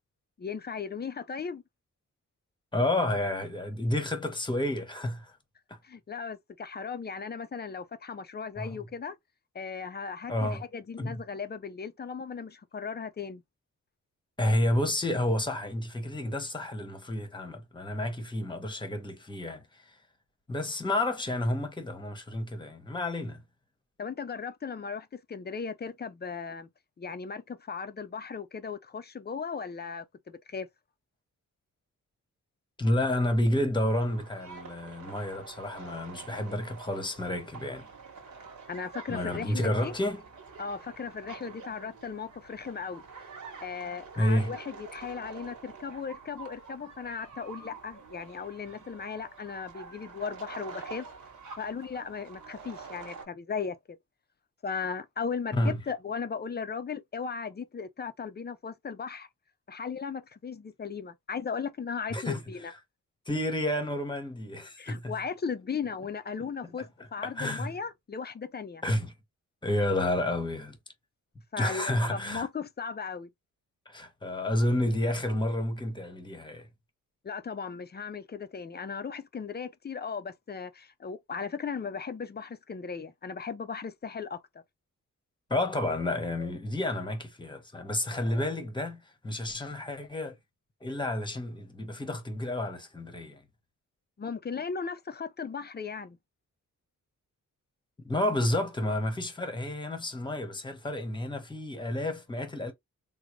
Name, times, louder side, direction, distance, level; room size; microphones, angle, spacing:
voice 1, 0.4-1.6 5.8-9.2 9.5-13.4 24.0-26.7 27.0-30.7 38.7-39.9 40.6-43.1 43.6-51.1 51.6-54.0 54.6-59.3 59.7-62.7 64.8-68.8 71.5-73.3 77.2-84.4 94.2-96.2, left 6 dB, 30° left, 0.4 m, -37 dB
voice 2, 2.7-5.4 5.7-5.8 8.6-8.8 10.3-10.6 11.0-11.2 14.4-20.0 20.5-23.4 32.8-37.9 39.1-40.2 44.2-44.5 55.5-55.8 62.1-62.4 63.3-65.1 67.2-67.7 68.8-69.1 69.6-70.8 71.6-72.5 73.9-76.7 85.5-90.3 90.8-93.4 98.0-102.7, left 1 dB, 15° left, 0.9 m, -30 dB
sound 1, 33.9-53.2, right 5 dB, 65° right, 1.1 m, -47 dB
3.7 x 2.0 x 3.1 m
wide cardioid pair, 120°, 32 cm